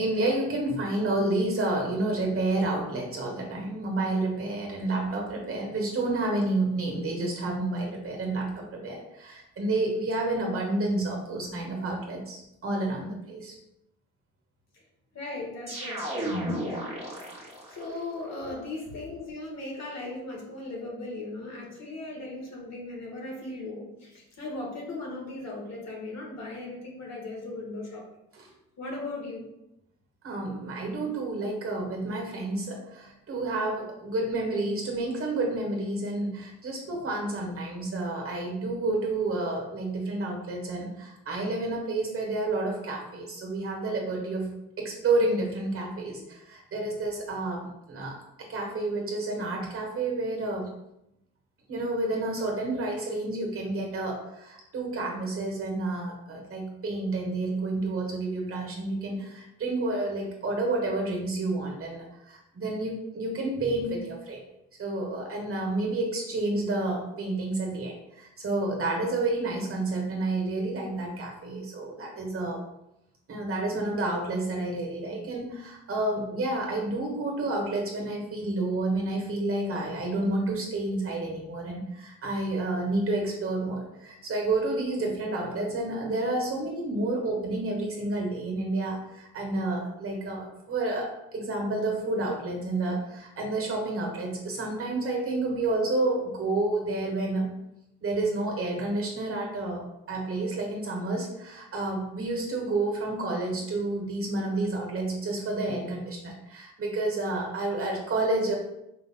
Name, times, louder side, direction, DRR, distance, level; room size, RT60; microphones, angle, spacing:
voice 1, 0.0-13.5 28.3-28.5 30.2-50.7 51.7-64.4 64.8-72.6 73.3-97.5 98.0-108.6, right 2 dB, 50° right, 0 dB, 1.4 m, -30 dB
voice 2, 15.1-16.0 17.7-28.0 28.8-29.5, left 2 dB, 60° left, -2 dB, 1.6 m, -37 dB
sound 1, 15.7-17.9, equal, 20° right, 1.5 m, -33 dB
4.8 x 3.9 x 2.2 m, 0.84 s
cardioid pair, 90°, 30 cm